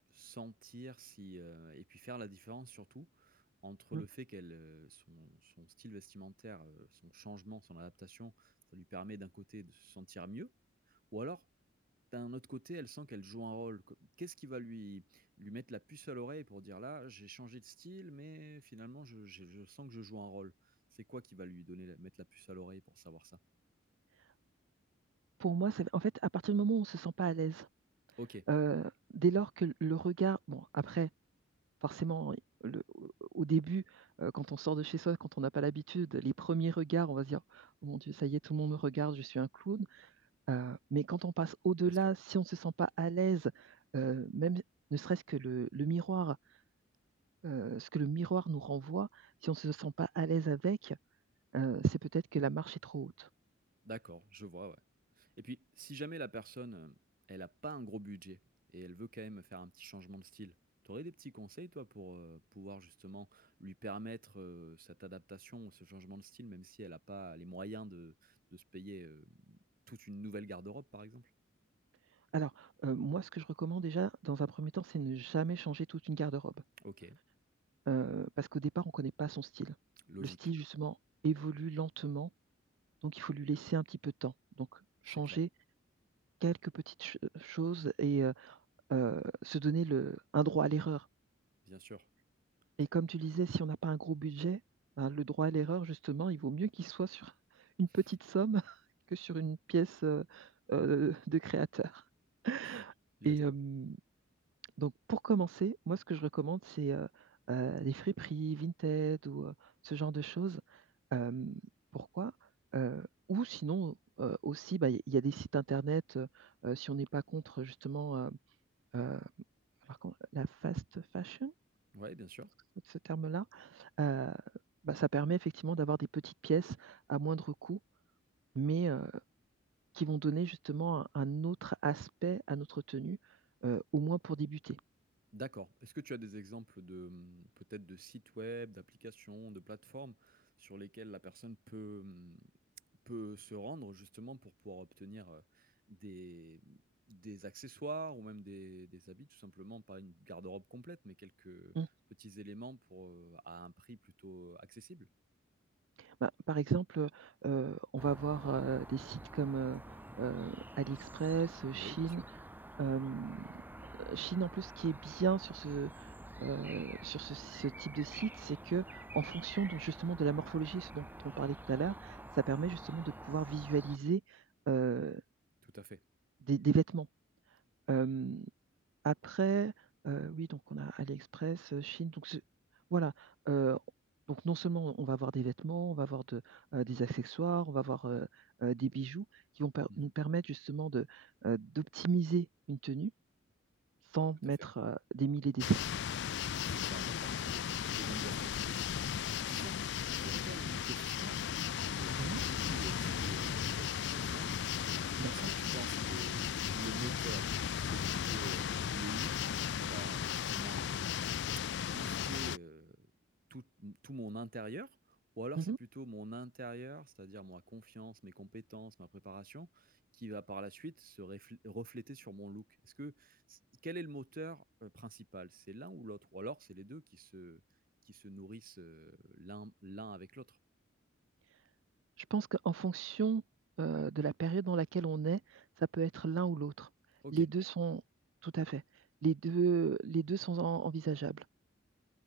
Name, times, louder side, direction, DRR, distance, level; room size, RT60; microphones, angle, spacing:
voice 1, 0.1-10.5 10.9-11.4 12.1-20.5 21.1-23.3 28.2-28.4 41.8-41.9 53.8-54.8 55.2-56.9 57.3-58.4 58.7-60.5 60.8-69.6 69.9-71.3 76.8-77.2 80.1-80.4 85.3-85.4 91.7-92.1 103.2-103.3 121.9-122.5 135.3-142.5 143.1-146.8 147.1-151.7 152.2-155.1 161.7-162.3 175.6-176.0 189.9-190.1 196.6-199.8 200.2-201.5 201.8-211.2 211.8-213.1 213.5-215.0 215.4-227.6 228.0-230.6 237.2-237.5, right 2 dB, 50° right, 3.4 m, -47 dB
voice 2, 25.4-27.7 28.5-31.1 31.8-40.1 40.5-44.6 44.9-46.4 47.4-51.0 51.5-53.3 72.3-76.5 77.9-79.7 80.2-81.0 81.2-82.3 83.0-84.3 84.6-85.5 86.4-88.6 88.9-91.1 92.8-94.6 95.0-98.8 99.1-102.0 102.4-102.9 103.2-104.0 104.8-110.8 111.1-111.6 111.9-112.3 112.7-118.4 118.9-119.3 119.8-121.5 122.9-124.4 124.8-127.8 128.6-129.2 129.9-134.8 151.7-151.9 156.0-162.2 162.8-163.5 164.1-175.2 176.5-177.1 177.9-178.5 179.0-182.4 182.9-183.8 184.3-193.1 194.0-195.8 202.2-202.4 205.2-205.5 215.6-215.8 232.2-233.4 233.8-236.9 237.3-238.0 238.4-241.4, right 6 dB, 75° right, 0.4 m, -35 dB
sound 1, 158.0-174.0, right 1 dB, 10° right, 1.2 m, -49 dB
sound 2, 195.6-212.6, left 8 dB, 60° left, 0.4 m, -36 dB
open air
head